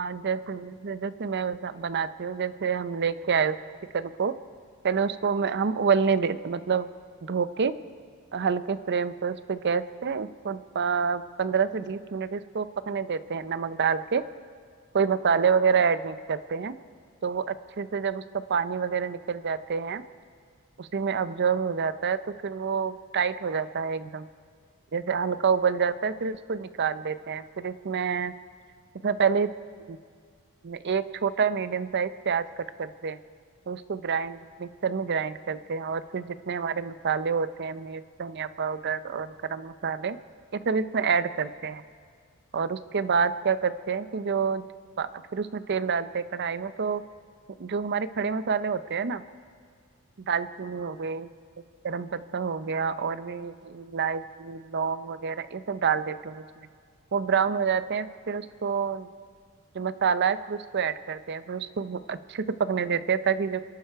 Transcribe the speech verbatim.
हाँ, जैसे जैसे जैसे मैं बता- बनाती हूँ, जैसे हम लेके आए उस चिकन को, पहले उसको मैं हम उबलने देते, मतलब धो के हल्के फ्लेम पे उस पे गैस पे इसको पंद्रह से बीस मिनट इसको पकने देते हैं नमक डाल के। कोई मसाले वगैरह ऐड नहीं करते हैं। तो वो अच्छे से जब उसका पानी वगैरह निकल जाते हैं, उसी में अब्जॉर्ब हो जाता है, तो फिर वो टाइट हो जाता है एकदम। जैसे हल्का उबल जाता है, फिर इसको निकाल लेते हैं। फिर इसमें इसमें पहले में एक छोटा मीडियम साइज प्याज कट करते हैं, तो उसको ग्राइंड मिक्सर में ग्राइंड करते हैं। और फिर जितने हमारे मसाले होते हैं, मिर्च धनिया पाउडर और गरम मसाले, ये सब इसमें ऐड करते हैं। और उसके बाद क्या करते हैं कि जो पा- फिर उसमें तेल डालते हैं कढ़ाई में। तो जो हमारे खड़े मसाले होते हैं ना, दालचीनी हो गई, गरम पत्ता हो गया, और भी इलायची लौंग वगैरह, ये सब डाल देते हैं उसमें। वो ब्राउन हो जाते हैं, फिर उसको जो मसाला है फिर उसको ऐड करते हैं, फिर उसको अच्छे से पकने देते हैं, ताकि जब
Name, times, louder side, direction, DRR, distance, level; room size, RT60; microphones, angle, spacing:
voice 1, 0.0-3.6 3.9-4.3 4.8-6.9 7.2-7.7 8.3-14.2 14.9-16.7 17.2-20.0 20.8-24.3 24.9-28.3 29.0-29.5 29.9-30.0 30.6-32.4 32.8-33.2 33.7-40.2 40.5-41.8 42.5-44.7 45.0-47.0 47.6-49.2 50.2-51.3 51.8-56.4 57.1-59.1 59.7-63.6, right 6 dB, 50° right, 14 dB, 0.6 m, -28 dB
27.0 x 11.5 x 4.6 m, 2.1 s
head